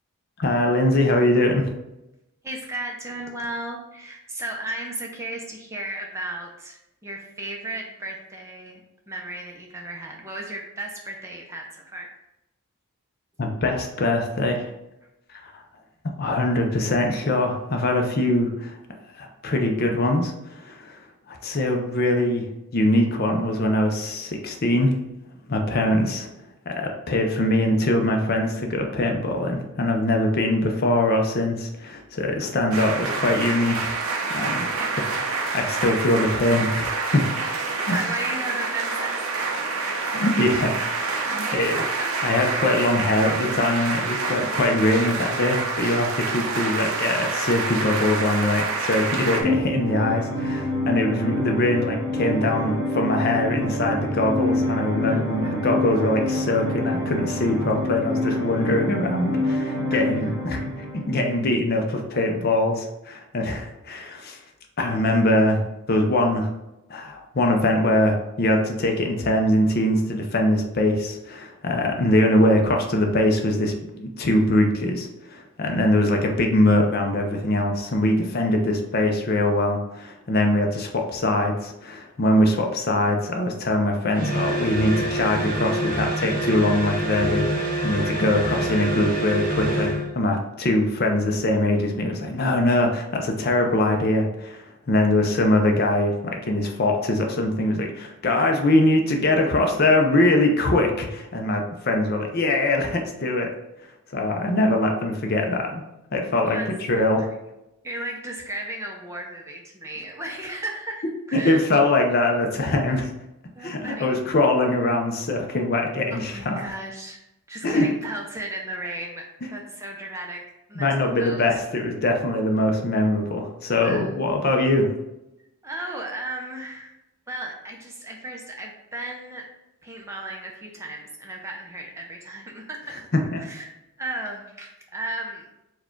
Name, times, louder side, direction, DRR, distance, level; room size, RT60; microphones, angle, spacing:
voice 1, 0.4-1.7 13.4-14.7 15.3-15.6 16.2-18.8 19.1-21.0 21.3-24.9 25.5-26.3 26.7-33.9 34.3-34.7 35.3-36.9 37.1-38.0 40.1-41.8 42.2-60.6 60.9-64.4 64.8-66.5 66.9-87.5 87.8-103.5 104.1-105.8 106.1-106.6 106.9-107.3 111.3-113.1 113.6-116.7 117.6-117.9 120.8-124.9 133.3-133.4, left 1 dB, 45° left, 3 dB, 0.5 m, -22 dB
voice 2, 2.4-12.1 34.7-35.0 35.3-35.6 37.7-39.9 41.2-42.1 49.3-49.6 55.1-55.5 59.9-60.3 87.2-87.3 106.4-106.7 106.9-107.4 107.8-111.0 111.4-111.6 111.9-112.1 113.6-114.1 116.1-117.2 117.5-119.2 119.5-120.4 120.7-121.4 123.8-124.1 125.6-126.9 127.3-129.5 129.8-133.1 133.4-133.6 134.0-135.4, right 1 dB, 15° right, 0 dB, 0.5 m, -35 dB
sound 1, 32.7-49.4, right 4 dB, 70° right, 0.6 m, -27 dB
sound 2, 49.4-61.3, left 1 dB, 5° left, 0.9 m, -27 dB
sound 3, 84.1-90.1, right 1 dB, 40° right, 0.8 m, -26 dB
4.5 x 2.3 x 4.4 m, 0.91 s
head